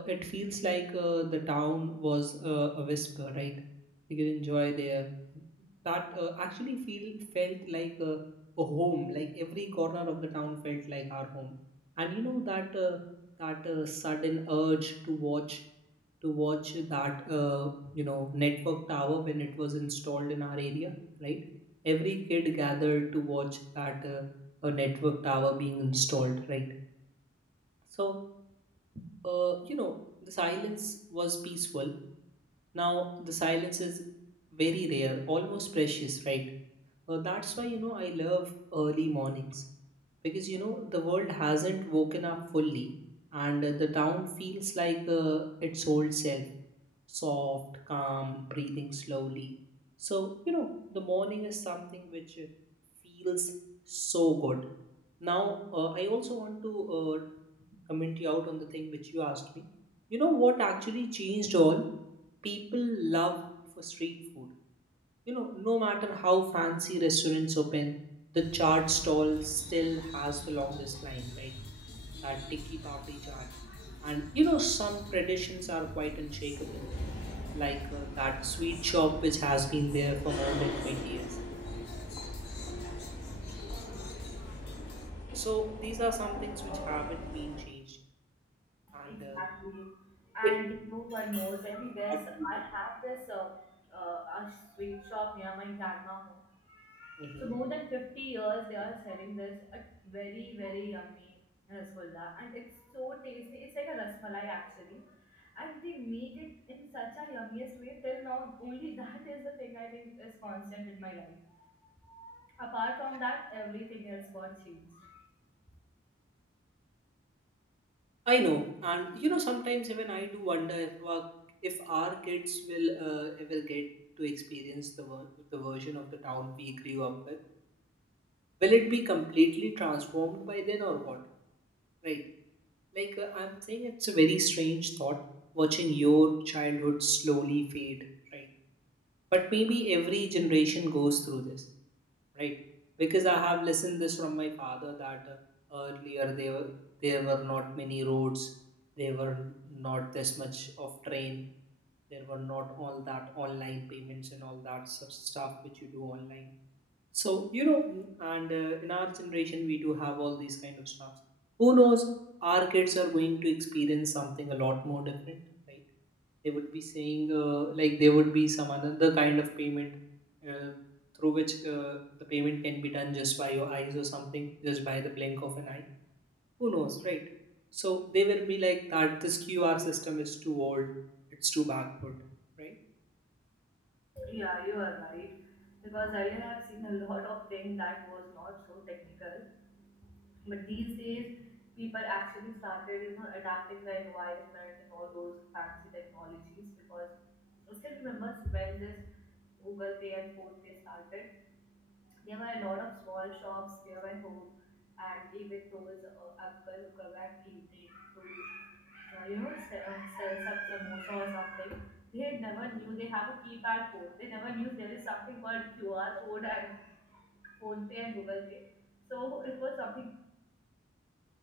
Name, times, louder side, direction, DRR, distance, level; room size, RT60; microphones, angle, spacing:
voice 1, 0.0-3.5 4.1-8.2 8.6-11.5 12.0-13.0 13.4-15.6 16.2-20.9 21.2-21.4 21.8-23.5 23.7-24.2 24.6-26.6 28.0-28.2 29.0-29.9 30.2-31.9 32.7-34.0 34.5-36.4 37.1-39.6 40.2-42.9 43.3-46.4 47.1-47.6 47.9-49.5 50.0-52.5 53.0-53.5 53.9-54.6 55.2-57.2 57.9-59.6 60.1-61.8 62.4-63.4 63.8-64.5 65.3-68.0 68.3-71.5 72.2-73.4 74.0-76.8 77.5-81.3 81.7-81.9 85.3-88.0 88.9-89.4 90.4-90.5 92.1-92.2 97.2-97.5 118.3-121.2 121.6-123.8 124.2-125.2 125.5-127.4 128.6-131.2 132.0-132.2 132.9-135.2 135.5-138.0 138.3-138.5 139.3-141.6 142.4-142.5 143.0-145.4 145.7-146.7 147.0-148.5 149.0-151.4 152.1-155.5 155.9-156.5 157.1-161.1 161.6-162.0 162.4-165.4 165.7-165.8 166.4-169.9 170.4-170.7 171.2-172.0 172.3-175.8 176.6-177.2 177.7-180.9 181.4-182.1 182.6-182.7, right 1 dB, 35° right, 6 dB, 0.5 m, -31 dB
sound 1, 68.3-85.1, left 1 dB, 60° left, 0.7 m, -45 dB
sound 2, 76.5-87.6, left 1 dB, 40° left, 1.3 m, -41 dB
voice 2, 88.9-101.4 101.7-111.7 112.0-115.3 184.2-220.1, equal, 25° left, -2 dB, 0.7 m, -41 dB
6.4 x 3.0 x 2.3 m, 0.85 s
head